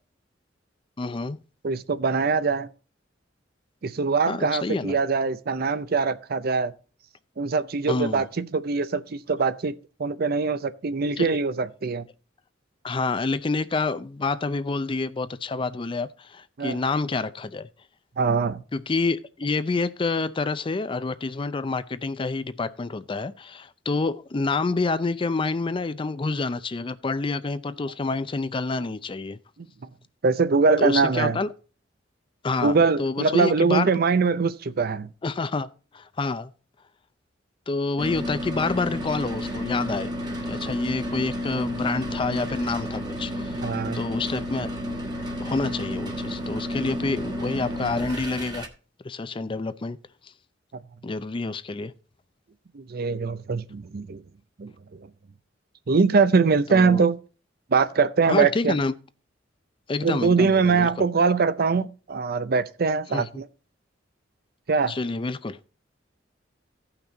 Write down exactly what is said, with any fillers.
हम्म। तो इसको बनाया जाए कि शुरुआत हाँ कहाँ सही से है ना। किया जाए, इसका नाम क्या रखा जाए, उन सब चीजों पे हम्म। बातचीत होगी। ये सब चीज तो बातचीत फोन पे नहीं हो सकती, मिलके ही हो सकती है। हाँ लेकिन एक आ, बात अभी बोल दिए, बहुत अच्छा बात बोले आप, कि हाँ नाम क्या रखा जाए। हाँ क्योंकि ये भी एक तरह से एडवर्टीजमेंट और मार्केटिंग का ही डिपार्टमेंट होता है। तो नाम भी आदमी के माइंड में ना एकदम घुस जाना चाहिए, अगर पढ़ लिया कहीं पर तो उसके माइंड से निकलना नहीं चाहिए। वैसे गूगल तो का उससे नाम क्या है, होता है ना। हाँ गूगल तो बस वही मतलब है कि लोगों बार के माइंड में घुस चुका है। हाँ हाँ। तो वही होता है कि बार बार रिकॉल हो, उसको याद आए कि अच्छा ये कोई एक ब्रांड था या फिर नाम था कुछ। तो हाँ उस टाइप में होना चाहिए वो चीज़, तो उसके लिए भी वही आपका आर एन डी लगेगा, रिसर्च एंड डेवलपमेंट जरूरी है उसके लिए। जी बिल्कुल। ठीक है, फिर मिलते तो हैं तो बात करते हैं हाँ बैठ ठीक के। है ना, एक एकदम दो दिन एकदम में मैं एकदम आपको बिल्कुल। कॉल करता हूँ और बैठते हैं हम्म, साथ में, क्या। चलिए बिल्कुल।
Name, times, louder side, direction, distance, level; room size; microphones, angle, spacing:
voice 1, 1.0-1.4 4.3-5.0 7.9-8.3 11.2-11.4 12.8-17.7 18.7-29.4 30.8-31.5 32.4-34.0 35.2-35.7 35.9-36.5 37.7-40.1 40.5-43.6 43.9-44.7 45.4-48.7 49.0-50.0 51.0-51.9 56.7-57.0 58.3-58.9 59.9-60.9 63.1-63.2 64.9-65.6, left 3 dB, 25° left, 0.4 m, -28 dB
voice 2, 1.6-2.7 3.8-6.7 7.4-12.0 16.6-16.8 18.2-18.6 29.6-29.7 30.2-31.4 32.6-35.1 43.6-44.0 52.7-54.2 54.6-54.7 55.9-57.2 57.7-58.7 60.0-63.4 64.7-65.0, right 4 dB, 55° right, 0.5 m, -23 dB
sound 1, 38.0-48.7, equal, 25° right, 1.3 m, -32 dB
14.5 x 5.9 x 3.9 m
head